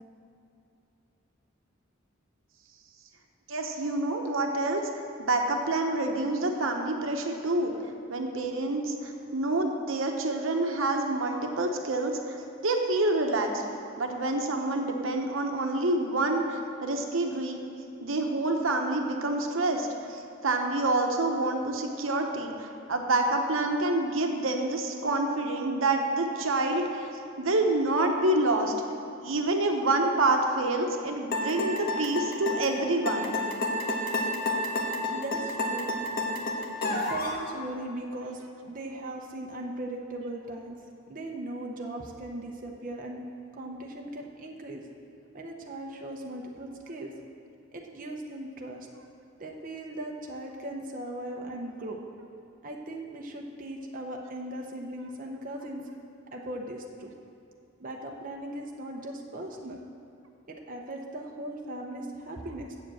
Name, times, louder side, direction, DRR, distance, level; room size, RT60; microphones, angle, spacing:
voice 1, 3.5-4.8 5.2-7.7 8.1-12.4 12.6-13.6 14.0-17.6 18.0-27.1 27.4-28.7 29.2-33.4, right 2 dB, 80° right, 3 dB, 1.0 m, -27 dB
sound 1, 31.3-37.4, left 1 dB, 50° left, 1.2 m, -30 dB
voice 2, 35.1-36.0 37.1-40.8 41.1-43.2 43.6-44.8 45.3-47.1 47.7-48.9 49.4-52.0 52.6-55.8 56.3-57.1 57.8-59.8 60.5-62.8, right 1 dB, 45° right, 0 dB, 0.8 m, -38 dB
7.8 x 7.3 x 7.4 m, 2.6 s
head